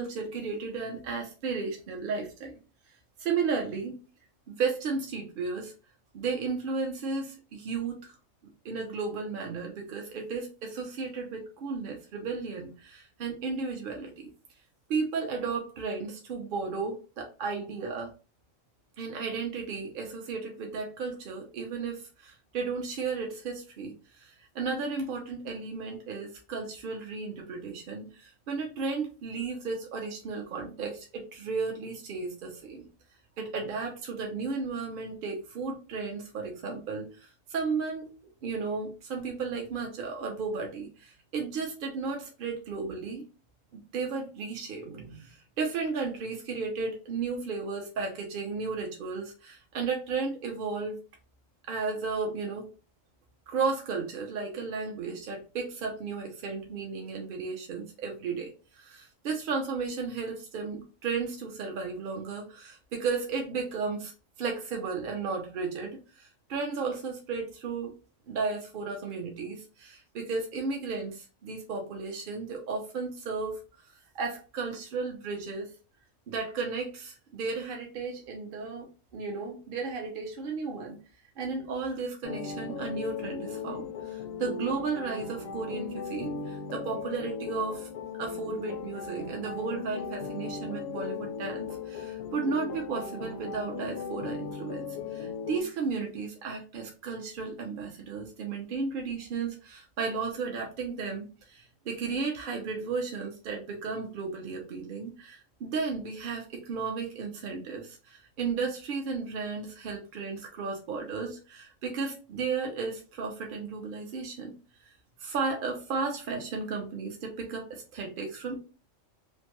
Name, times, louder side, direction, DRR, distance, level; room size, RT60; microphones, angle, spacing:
voice 1, 0.0-2.5 3.2-4.0 4.5-5.7 6.1-8.1 8.4-14.3 14.9-18.1 19.0-32.8 33.4-38.1 38.4-43.2 43.7-51.0 51.7-52.7 53.5-64.1 64.4-67.9 68.3-73.6 74.1-75.7 76.3-81.0 81.4-87.9 88.2-94.8 95.1-114.5 115.2-118.6, right 4 dB, 55° right, 1 dB, 0.6 m, -34 dB
sound 1, 82.2-95.6, left 5 dB, 80° left, 1.0 m, -37 dB
3.1 x 2.0 x 2.9 m, 0.33 s
omnidirectional pair, 1.3 m